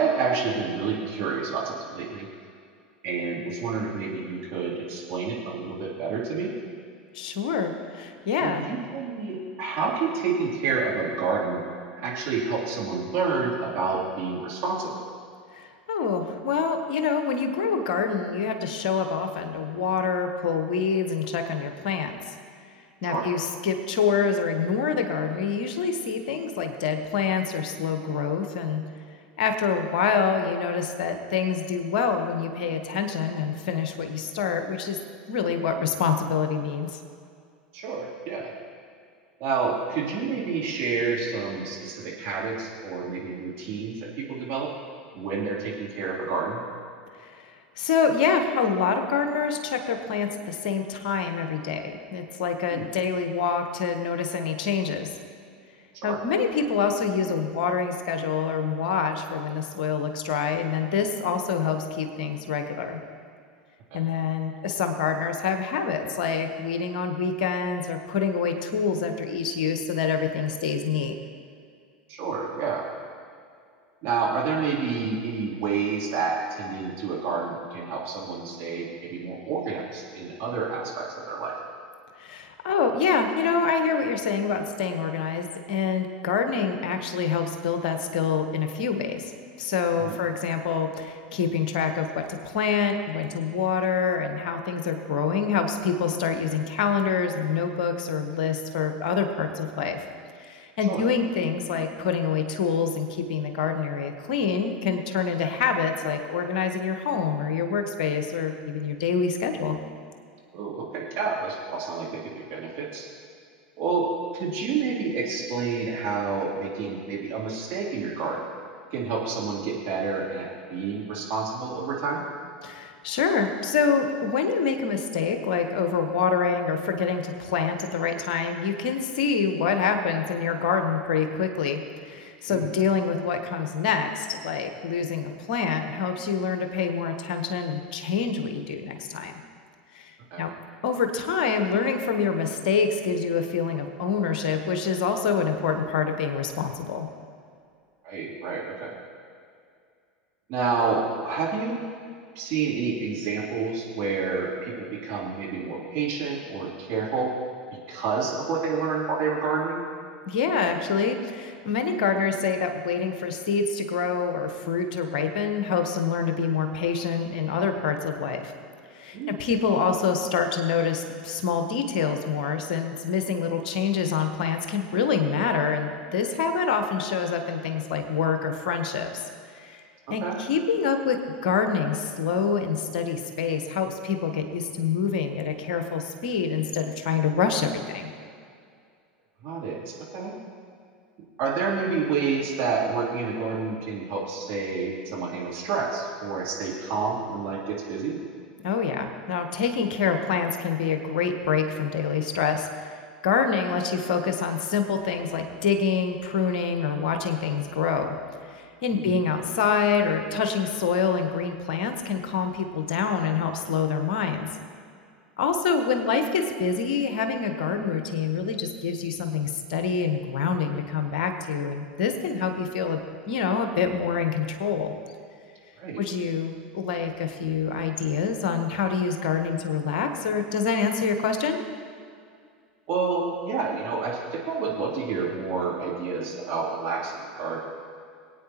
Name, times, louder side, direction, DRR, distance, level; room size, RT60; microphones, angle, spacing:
voice 1, 0.0-2.3 3.0-6.5 8.4-11.6 12.0-15.0 23.0-23.3 37.7-38.5 39.4-44.7 45.1-46.6 52.7-52.9 55.9-56.2 63.9-64.0 72.1-72.8 74.0-81.6 90.0-90.2 100.9-101.0 110.5-113.1 113.8-118.4 118.9-122.2 132.5-132.7 140.3-140.5 148.0-148.9 150.5-151.8 152.3-157.3 157.9-159.8 169.1-169.4 180.2-180.4 189.4-190.4 191.4-198.2 208.9-209.1 225.8-226.0 232.9-237.6, right 5 dB, 50° right, -4 dB, 3.0 m, -29 dB
voice 2, 7.1-8.6 15.5-22.3 23.0-28.8 29.4-35.0 35.3-36.9 47.2-55.1 56.0-63.0 63.9-71.1 82.2-89.3 89.6-100.0 100.4-109.8 122.6-139.4 139.9-140.5 140.8-147.1 160.3-168.5 168.9-179.2 179.5-179.8 180.1-181.2 181.4-188.1 198.6-208.1 208.4-214.5 215.4-223.0 223.3-224.9 226.0-231.6, left 6 dB, 60° left, 7 dB, 1.1 m, -26 dB
22.5 x 8.9 x 3.0 m, 2.2 s
figure-of-eight pair, 80°, 5 cm